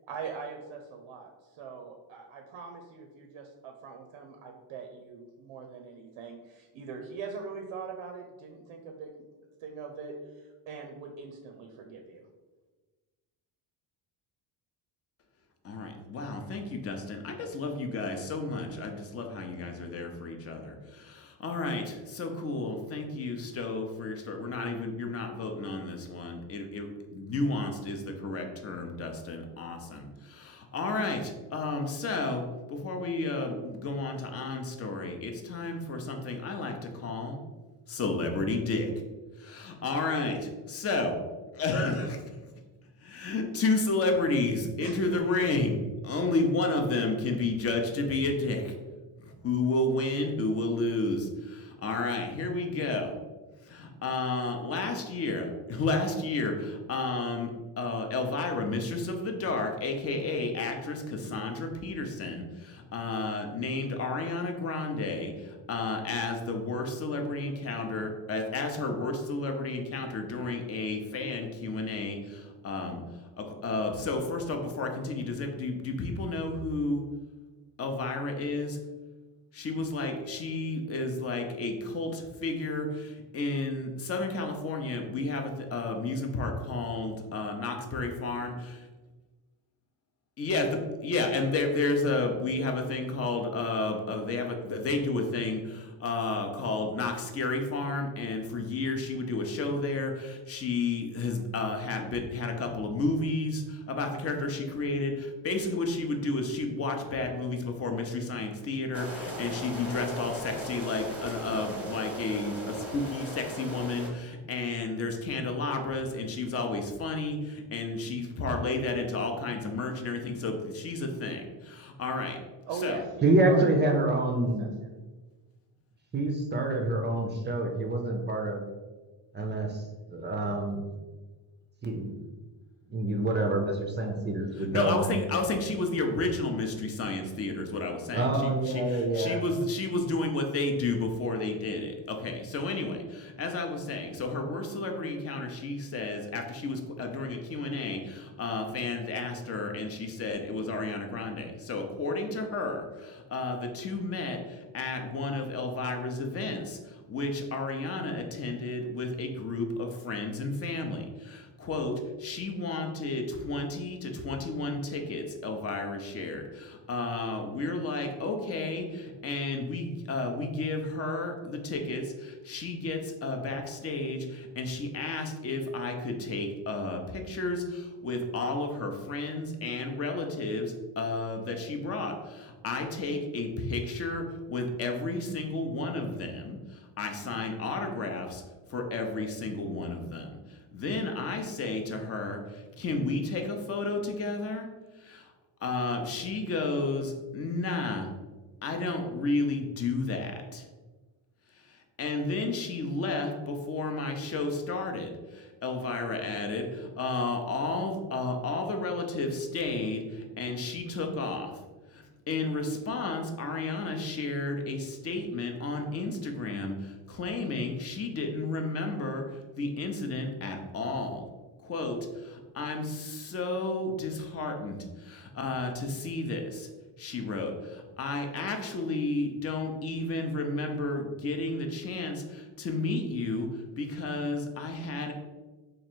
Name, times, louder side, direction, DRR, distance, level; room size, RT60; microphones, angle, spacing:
voice 1, 0.1-9.2 9.6-12.3 44.8-45.2 122.7-124.2 124.6-125.0, right 5 dB, 80° right, 2 dB, 0.7 m, -41 dB
voice 2, 15.6-37.4 37.9-38.9 39.4-41.2 41.6-42.2 43.0-48.7 49.2-53.1 53.7-57.5 57.8-73.0 73.4-77.0 77.8-78.8 79.5-88.5 90.4-122.4 122.8-123.0 134.6-188.4 188.7-190.4 190.7-194.7 195.0-195.3 195.6-198.1 198.6-200.7 201.7-211.6 211.9-221.2 221.6-226.7 227.0-235.1, left 3 dB, 30° left, 4 dB, 0.6 m, -32 dB
sound 1, 108.9-114.1, equal, 5° right, 0.8 m, -38 dB
voice 3, 123.2-124.7 126.1-128.6 129.3-130.8 131.8-132.1 132.9-135.2 138.1-139.4, right 2 dB, 20° right, 3 dB, 0.5 m, -27 dB
3.1 x 2.5 x 4.4 m, 1.2 s
cardioid pair, 95°, 50 cm